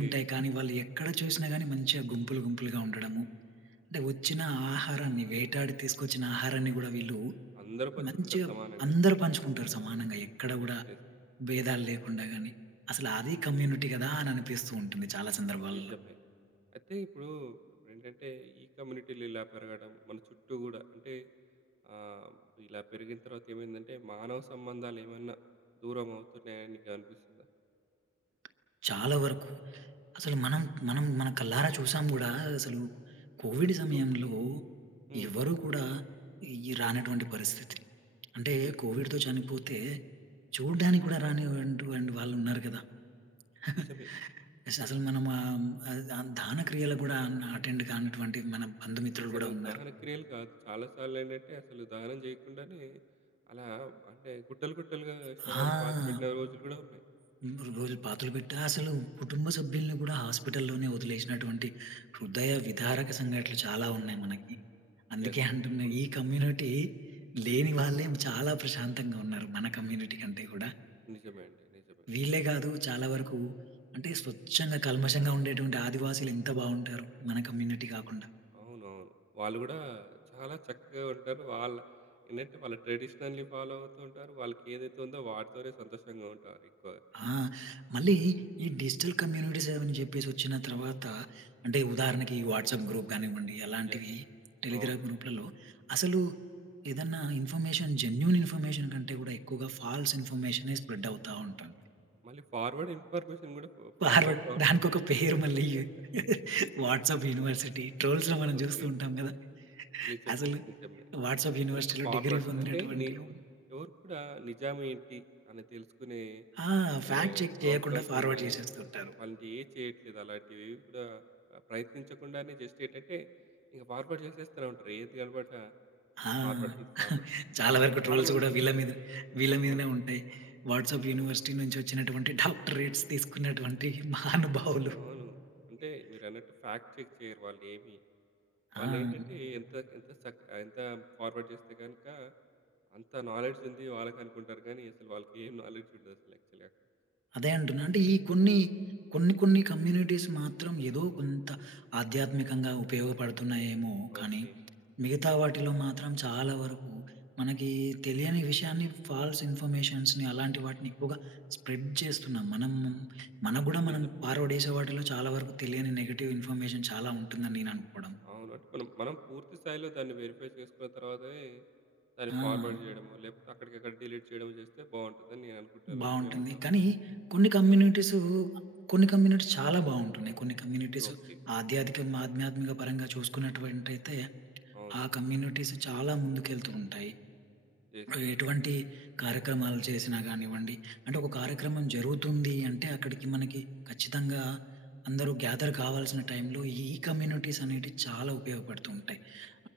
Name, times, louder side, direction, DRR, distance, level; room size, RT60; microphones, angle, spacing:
voice 1, 0.0-3.3 3.9-7.3 8.0-8.5 8.8-10.8 11.4-12.5 12.9-15.9 28.8-29.9 30.1-32.9 33.4-34.6 35.1-36.0 36.4-37.8 38.3-40.0 40.5-42.8 43.6-44.3 44.7-49.7 55.5-56.2 57.4-64.4 65.1-66.9 67.3-70.7 72.1-73.5 73.9-78.3 87.1-94.2 94.6-96.3 96.8-101.7 104.0-105.9 106.1-109.3 109.8-110.6 111.1-113.2 116.6-119.1 126.2-135.0 138.7-139.1 147.3-148.7 149.1-154.5 155.0-157.0 157.4-161.4 161.7-168.1 172.3-172.8 175.9-178.5 178.9-181.2 181.5-184.3 184.9-187.1 188.1-194.6 195.0-199.7, right 3 dB, 75° right, 9 dB, 0.8 m, -32 dB
voice 2, 7.6-8.1 8.5-8.9 10.6-11.0 15.7-16.2 16.7-17.6 17.8-20.2 20.5-21.3 21.8-25.4 25.8-27.5 34.2-34.3 35.1-35.3 38.6-38.7 43.7-44.1 49.3-53.0 53.5-57.0 65.2-65.3 65.8-66.0 67.6-67.8 71.1-71.8 78.5-81.8 82.3-87.0 93.9-94.0 94.7-95.0 102.2-104.6 108.8-108.9 110.0-111.0 112.0-113.3 113.7-116.4 117.0-118.7 119.2-121.2 121.5-123.3 123.7-125.7 126.4-127.1 127.7-127.8 128.1-128.5 129.6-129.8 131.1-131.3 134.9-135.4 135.7-138.0 138.8-142.3 142.9-146.7 154.1-154.6 163.8-164.0 168.2-171.6 172.2-176.6 181.0-181.4 184.7-185.0 187.9-188.3, right 4 dB, 35° right, 10 dB, 0.5 m, -42 dB
28.5 x 22.5 x 7.4 m, 2.8 s
head